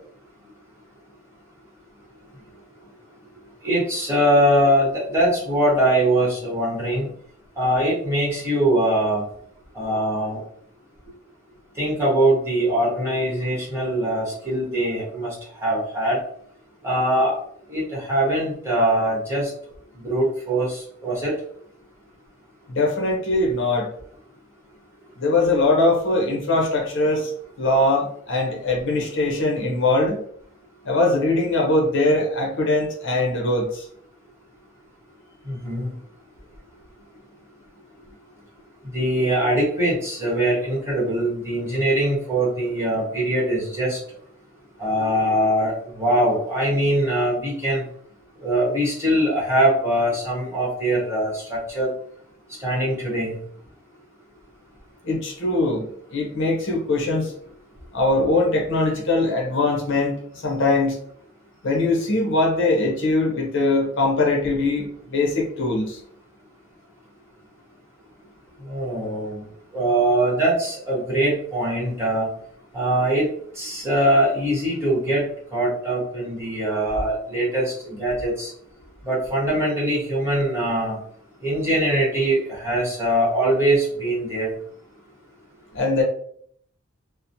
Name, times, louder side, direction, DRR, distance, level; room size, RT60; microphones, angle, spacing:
voice 1, 3.6-7.1 7.6-9.2 9.7-10.4 11.8-15.3 15.6-16.2 16.8-17.4 17.7-19.5 20.0-21.3 35.5-35.9 38.9-44.0 44.8-47.8 48.4-51.9 52.6-53.4 68.6-69.4 69.7-72.3 72.7-73.3 73.5-78.5 79.0-81.0 81.4-84.5, right 1 dB, 15° right, -7 dB, 1.1 m, -22 dB
voice 2, 22.7-23.9 25.2-27.3 27.6-30.2 30.8-33.8 55.0-57.3 57.9-60.1 60.4-61.0 61.6-66.0 85.7-86.0, left 2 dB, 60° left, 0 dB, 0.7 m, -21 dB
2.9 x 2.0 x 2.6 m, 0.62 s
head